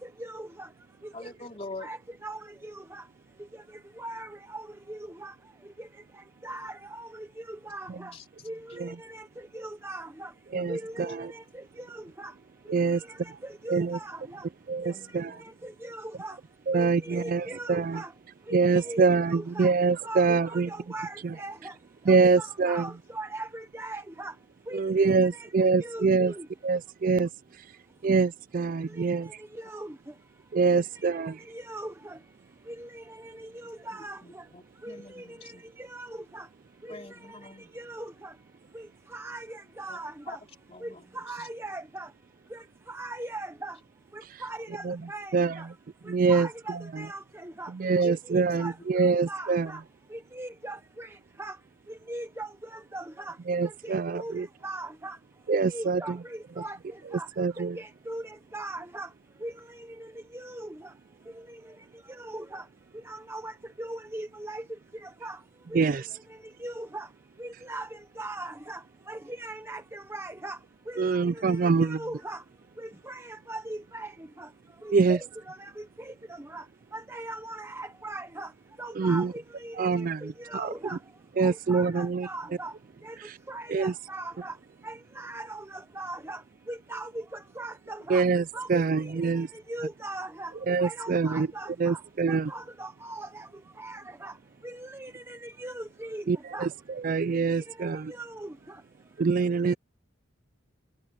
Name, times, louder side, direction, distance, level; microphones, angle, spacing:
voice 1, 0.2-0.7 1.2-1.3 1.8-3.0 4.0-5.3 5.8-5.9 6.4-8.1 8.4-10.3 10.7-12.3 12.9-14.4 14.8-14.9 15.4-16.4 16.7-18.1 18.5-19.0 19.3-19.7 20.0-21.7 22.1-24.3 24.7-26.5 29.5-29.9 31.5-32.2 32.7-34.4 34.8-35.5 35.8-36.5 36.8-37.1 37.7-38.3 38.7-38.8 39.1-40.4 40.8-42.1 42.5-43.8 44.4-45.7 46.3-47.7 48.0-49.8 50.1-51.1 51.4-51.6 52.1-53.4 53.6-55.2 55.5-56.8 57.1-57.3 57.8-59.1 59.4-59.5 60.0-60.1 60.3-60.9 62.1-62.6 63.1-64.6 65.0-65.4 65.7-65.9 66.6-67.1 67.4-68.8 69.1-70.6 70.9-72.4 72.8-74.1 74.4-74.5 74.8-76.6 76.9-78.5 78.8-81.0 81.4-82.7 83.0-83.2 83.5-84.6 84.8-86.4 86.7-88.2 88.5-90.5 90.8-92.0 92.3-93.5 93.8-94.3 94.6-96.3 96.5-96.7 97.8-98.8 99.6-99.7, right 1 dB, 10° right, 0.8 m, -40 dB
voice 2, 1.1-1.9 8.1-8.3 10.5-11.0 14.9-15.5 15.9-16.0 22.1-22.4 30.7-31.2 33.9-35.6 36.9-37.7 39.9-40.0 40.3-40.4 40.7-41.5 48.0-48.1 49.1-49.2, left 2 dB, 30° left, 3.6 m, -46 dB
voice 3, 10.5-11.3 12.7-13.0 13.3-13.4 13.7-14.0 14.7-15.4 16.7-18.0 18.5-20.7 21.2-21.3 22.1-22.9 24.7-26.3 26.6-27.3 28.0-29.3 30.5-31.4 44.8-45.0 45.3-45.6 46.1-47.0 47.7-49.7 53.5-54.5 55.5-56.2 57.1-57.8 65.7-66.1 71.0-72.0 74.9-75.2 79.0-79.3 79.7-80.7 81.4-82.3 83.2-83.4 83.7-83.9 88.1-89.5 90.7-91.5 91.8-92.5 96.3-98.1 99.2-99.7, right 4 dB, 40° right, 0.3 m, -25 dB
head